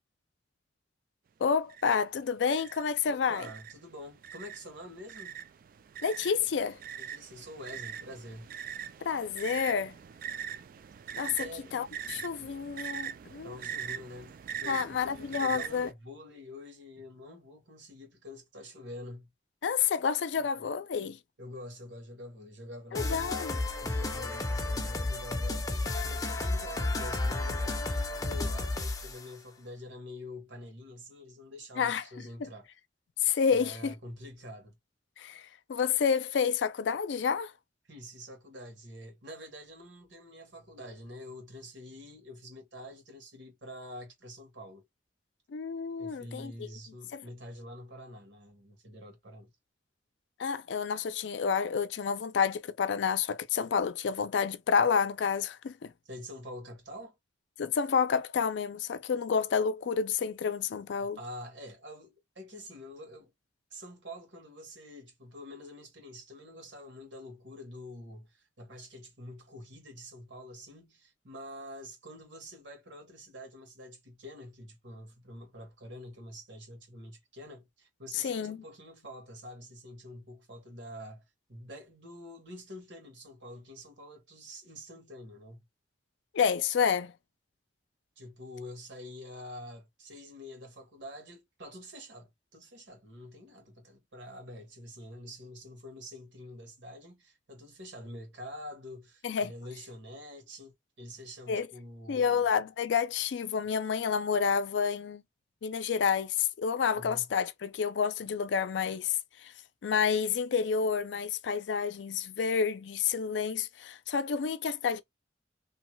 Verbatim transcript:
Opa, tudo bem? Como é que você vai? Opa, tudo bom? Como é que é seu nome mesmo? Letícia, Letícia, eu sou Wesley, prazer. prazer. Nossa, aqui tá uma chuvinha, Tá hum, um chuvinho, né? tá Eu jogo maravilhosa. vôlei e hoje eu não vou conseguir por causa que tá chovendo. Ah, você gosta de jogar vôlei? Eu gosto, eu gosto de jogar vôlei. Jogava na, Legal. na época da escola, jogava bastante. Eu não jogava tanto, né? Porque a pista da minha faculdade era meio panelinha, assim, eles não deixavam as Ah, pessoas entrar. sei. Era complicado. Você fez faculdade já? Fiz, fiz faculdade. É, na verdade, eu não terminei a faculdade, né? Eu transferi, eu fiz metade e transferi para aqui para São Paulo. Eu Hum, entendi. fiz Você- metade lá no Paraná, na, na Federal do Paraná. Ah, eu, nossa, eu tinha, eu, eu tinha uma vontade de ir pro Paraná, só que de São Paulo. Eu tinha vontade de ir pra lá, no caso. Você é de São Paulo, capital? Sou de São Paulo, capital mesmo, só que eu não gosto da loucura do centrão de São Paulo. Ah, é. a- É que assim, eu, eu- São Paulo, quando você, tipo, pelo menos a minha experiência, eu também não gostava muito da loucura do, da parte que é, tipo, muito corrida de São Paulo, assim, mas quando você vai para outra cidade, uma cidade pequena, que, tipo, eu fui para para Apucarana, que é uma cidade relativamente pequena, você sente um Sim. pouquinho falta, sabe? Você sente um pouco falta da, da- do, do instantâneo de São Paulo, porque em São Paulo é tudo instantâneo, né? É, isso é. Tipo, eu saía seis e meia da faculdade, tá tudo fechado, tudo fechado, não tem nada pra, pra aberto. Tipo assim, né, se, se não for no centrinho da cidade, tá tudo fechado. Mercado, é, lanchonete, eles fecham, Esse é o tipo. lado negativo. A minha mãe, ela morava em Minas Gerais. Eu amava aquela Uhum, cidade, porque eu gosto de lugar mais, mais interior, mais paisagens, verde, silêncio. Só que o ruim é que a cidade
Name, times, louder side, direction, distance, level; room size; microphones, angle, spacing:
voice 1, 1.4-3.5 6.0-6.8 9.0-9.9 11.1-13.6 14.7-15.9 19.6-21.2 22.9-23.7 31.8-32.0 32.4-32.5 33.2-33.9 35.2-37.5 45.5-46.7 47.1-47.2 50.4-55.9 57.6-61.2 78.1-78.6 86.3-87.1 99.2-99.5 101.5-101.7 102.1-105.2 105.6-109.2 109.4-109.5 109.8-115.0, left 6 dB, 75° left, 0.4 m, -29 dB
sound 1, 1.7-1.9 2.5-2.9 3.3-15.9, right 8 dB, 50° right, 0.3 m, -42 dB
voice 2, 3.1-5.4 7.0-8.5 11.4-11.7 13.4-19.3 20.3-20.7 21.4-23.4 23.8-32.7 33.5-34.8 37.9-44.8 46.0-49.5 56.1-57.2 61.0-63.3 63.7-85.6 88.2-102.5 106.9-107.3, left 1 dB, 85° right, 1.4 m, -47 dB
sound 2, 22.9-29.2, left 2 dB, 20° left, 0.5 m, -32 dB
2.8 x 2.2 x 3.0 m
head